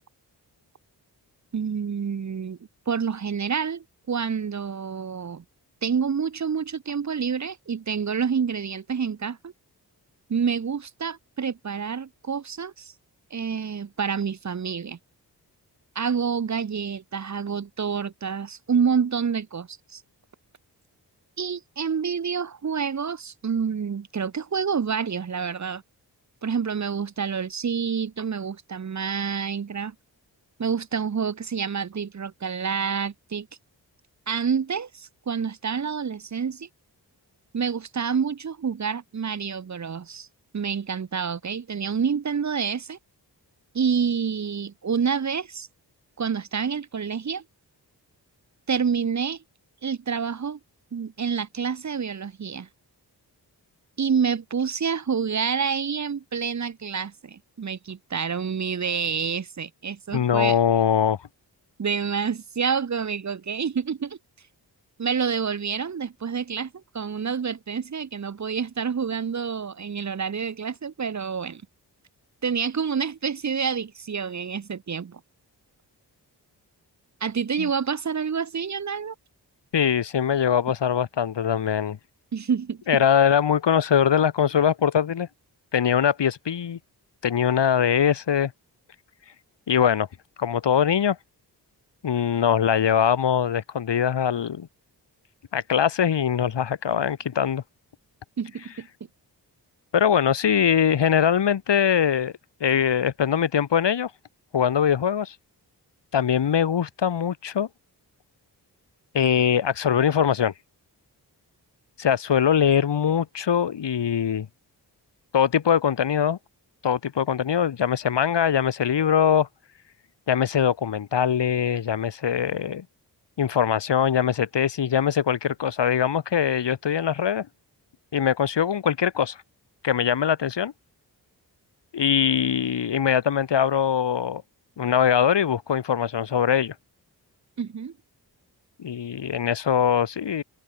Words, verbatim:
Mm, por lo general, cuando tengo mucho, mucho tiempo libre y tengo los ingredientes en casa, me gusta preparar cosas eh, para mi familia. Hago galletas, hago tortas, un montón de cosas. Y en videojuegos, mm, creo que juego varios, la verdad. Por ejemplo, me gusta LOLcito, me gusta Minecraft, me gusta un juego que se llama Deep Rock Galactic. Antes, cuando estaba en la adolescencia, me gustaba mucho jugar Mario Bros. Me encantaba, ¿ok? Tenía un Nintendo D S y una vez, cuando estaba en el colegio, terminé el trabajo en la clase de biología y me puse a jugar ahí en plena clase. Me quitaron mi D S. Eso fue No, demasiado cómico, ¿ok? Me lo devolvieron después de clase con una advertencia de que no podía estar jugando en el horario de clase, pero bueno, tenía como una especie de adicción en ese tiempo. ¿A ti te llegó a pasar algo así, Jonaldo? sí, sí me llegó a pasar bastante también. Era, era muy conocedor de las consolas portátiles. Tenía una P S P, tenía una D S y bueno, como todo niño, nos la llevábamos de escondidas al, a clases y nos las acababan quitando. Pero bueno, sí, generalmente eh, expendo mi tiempo en ello, jugando videojuegos. También me gusta mucho eh, absorber información. O sea, suelo leer mucho y todo tipo de contenido, todo tipo de contenido, llámese manga, llámese libros, llámese documentales, llámese información, llámese tesis, llámese cualquier cosa. Digamos que yo estoy en las redes y me consigo con cualquier cosa que me llame la atención y inmediatamente abro un navegador y busco información sobre ello. Ujú. Y en eso sí.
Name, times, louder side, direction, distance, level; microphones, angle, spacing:
voice 1, 1.5-2.6 2.9-5.4 5.8-9.5 10.3-12.9 13.3-15.0 15.9-20.0 21.4-25.8 26.4-29.9 30.6-33.5 34.3-36.7 37.5-40.3 40.5-43.0 43.7-45.7 46.2-47.4 48.7-49.4 49.8-50.6 50.9-52.7 54.0-60.6 61.8-64.2 65.0-71.6 72.4-75.2 77.2-79.1 82.3-82.8 98.4-98.9 137.6-137.9, right 6 dB, 40° right, 0.9 m, -28 dB
voice 2, 60.1-61.2 77.6-77.7 79.7-82.0 82.9-85.3 85.7-86.8 87.2-88.5 89.7-90.1 90.4-91.2 92.0-94.7 95.5-97.6 99.9-102.3 102.6-104.1 104.5-105.3 106.1-107.7 109.1-110.5 112.0-114.5 115.3-116.4 116.8-119.5 120.3-122.8 123.4-127.5 128.1-129.4 129.8-130.7 131.9-134.4 134.8-136.7 138.8-140.4, left 8 dB, 85° left, 2.2 m, -22 dB
cardioid pair, 70°, 41 cm